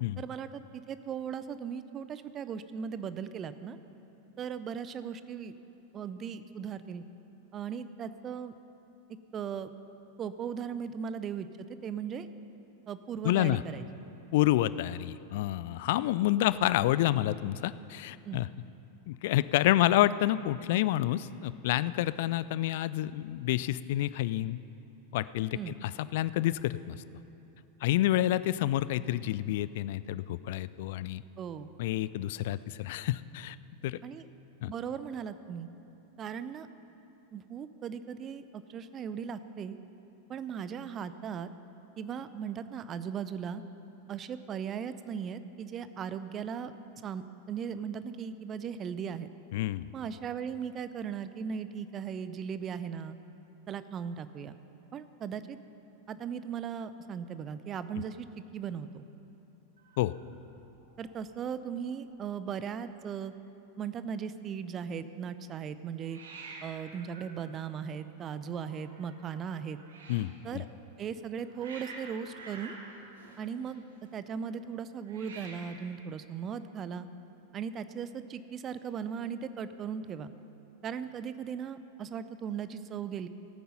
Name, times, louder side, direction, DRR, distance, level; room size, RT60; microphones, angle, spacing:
voice 1, 0.2-3.8 4.4-5.5 5.9-7.0 7.5-8.5 9.3-9.7 10.2-12.3 12.9-13.8 18.2-18.5 25.5-25.8 31.4-31.7 34.0-34.3 34.7-35.7 36.2-36.7 37.3-39.8 40.3-41.5 42.0-43.6 44.1-49.3 49.9-53.2 53.7-54.6 54.9-55.6 56.1-58.3 58.5-59.0 61.0-63.3 63.8-66.2 66.6-69.8 70.4-70.7 71.0-72.8 73.4-73.8 74.1-77.1 77.5-80.3 80.8-83.3, right 7 dB, 30° right, 12 dB, 0.5 m, -38 dB
voice 2, 13.2-13.6 14.3-18.5 19.1-24.6 25.1-27.0 27.8-31.2 31.8-33.6 33.8-34.0 34.6-34.7 49.5-49.9 60.0-60.1 70.1-70.6, left 14 dB, 50° left, 17 dB, 0.3 m, -28 dB
Hiss, 59.8-61.1 61.4-61.8 62.1-62.2 62.4-63.1 66.1-70.4 71.1-74.1 75.0-75.9, right 3 dB, 60° right, 1.5 m, -50 dB
15.5 x 9.3 x 5.7 m, 2.9 s
figure-of-eight pair, 90°, 0 cm